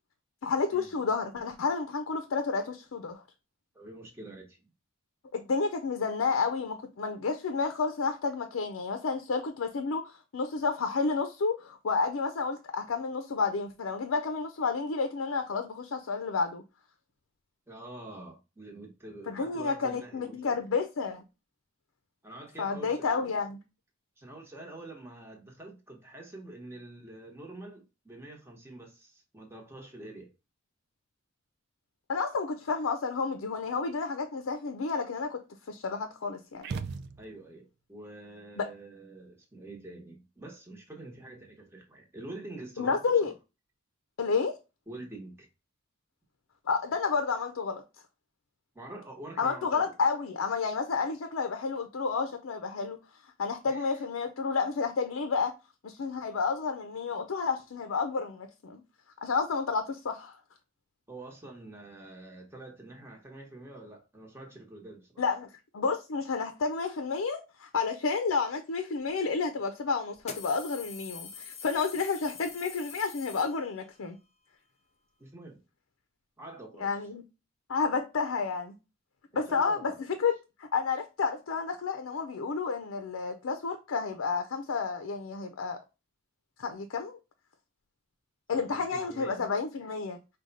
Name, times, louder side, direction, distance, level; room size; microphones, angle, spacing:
voice 1, 0.4-3.2 5.3-16.6 19.3-21.2 22.6-23.6 32.1-35.4 35.7-36.7 38.6-38.7 42.8-43.3 44.2-44.6 46.7-47.8 49.4-53.0 53.4-55.5 55.8-58.8 59.2-60.3 65.2-65.5 65.7-74.2 76.8-77.2 77.7-78.7 79.3-79.9 80.2-80.3 80.6-85.8 86.6-87.2 88.5-90.2, left 4 dB, 85° left, 0.5 m, -30 dB
voice 2, 3.7-4.6 17.7-20.6 22.2-23.4 24.2-30.3 37.2-43.3 44.9-45.5 48.7-49.9 53.6-54.0 61.1-65.2 75.2-75.6 76.4-77.0 79.5-80.1 88.5-89.5, right 2 dB, 10° right, 1.0 m, -46 dB
sound 1, 36.6-37.7, right 5 dB, 55° right, 0.4 m, -37 dB
sound 2, 69.1-69.2 70.2-74.0, left 6 dB, 35° left, 0.6 m, -45 dB
4.9 x 2.2 x 3.9 m
head